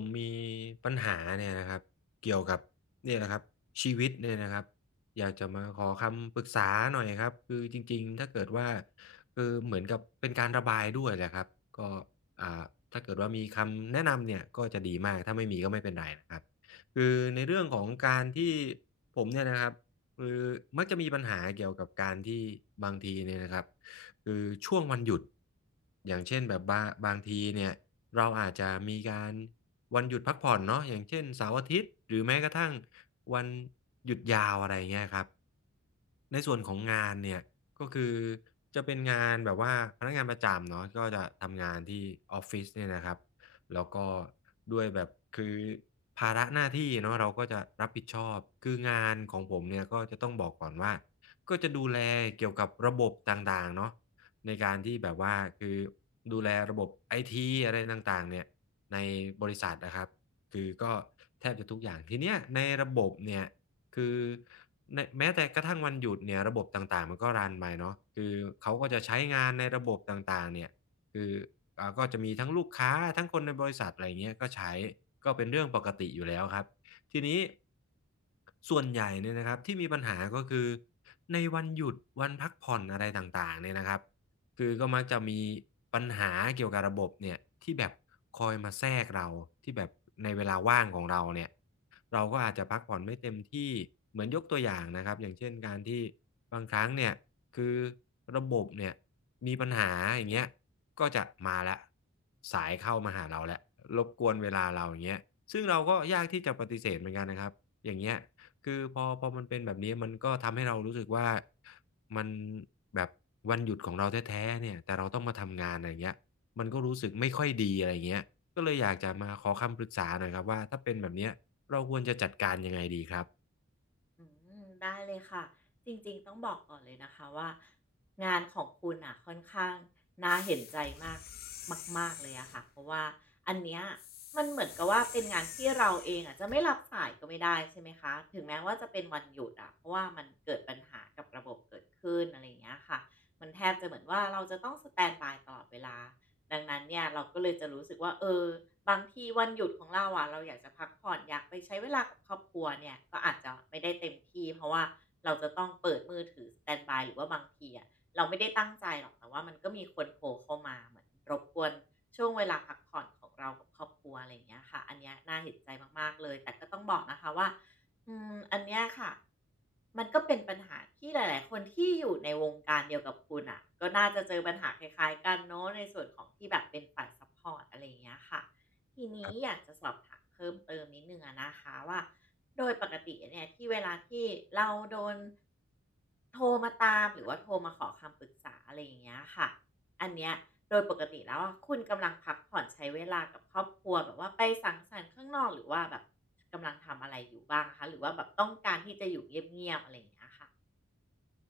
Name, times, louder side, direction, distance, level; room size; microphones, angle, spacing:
voice 1, 0.0-1.8 2.2-2.6 3.0-3.4 3.8-4.6 5.2-11.5 11.8-12.0 12.4-16.4 16.7-18.8 19.2-19.8 20.2-25.3 26.0-27.8 28.1-29.5 29.9-33.7 34.0-35.3 36.3-37.4 37.8-38.4 38.7-43.2 43.7-44.3 44.7-45.8 46.2-51.0 51.5-53.9 54.4-55.9 56.3-58.4 58.9-60.1 60.5-61.1 61.4-63.5 63.9-64.6 64.9-70.7 71.1-71.5 71.8-74.9 75.2-77.5 78.6-80.8 81.3-84.0 84.6-85.6 85.9-87.9 88.3-89.9 90.2-91.5 92.1-93.9 94.1-96.1 96.5-97.2 97.5-98.0 98.3-98.9 99.4-100.5 101.0-101.9 102.4-103.6 103.8-105.2 105.5-107.5 107.8-111.8 112.1-112.7 112.9-113.1 113.4-116.1 116.6-118.2 118.6-121.4 121.7-123.3 179.2-179.3, left 7 dB, 70° left, 0.4 m, -33 dB
voice 2, 124.2-125.5 125.9-127.5 128.2-129.9 130.2-131.2 131.7-133.1 133.5-134.0 134.3-141.0 141.3-143.0 143.4-146.1 146.5-148.6 148.9-152.1 152.5-154.9 155.2-157.8 158.1-160.9 161.3-161.8 162.2-162.6 162.9-163.1 163.4-163.5 164.0-166.4 166.7-167.5 168.1-169.1 169.9-176.1 176.4-177.1 177.4-178.4 179.0-179.9 180.4-182.0 182.6-185.3 186.3-188.1 188.4-189.5 190.0-190.4 190.7-193.3 193.5-196.0 196.5-200.4, left 1 dB, 10° left, 1.5 m, -36 dB
sound 1, 130.3-132.7 134.0-136.6, left 11 dB, 45° left, 0.7 m, -46 dB
10.5 x 7.8 x 3.2 m
head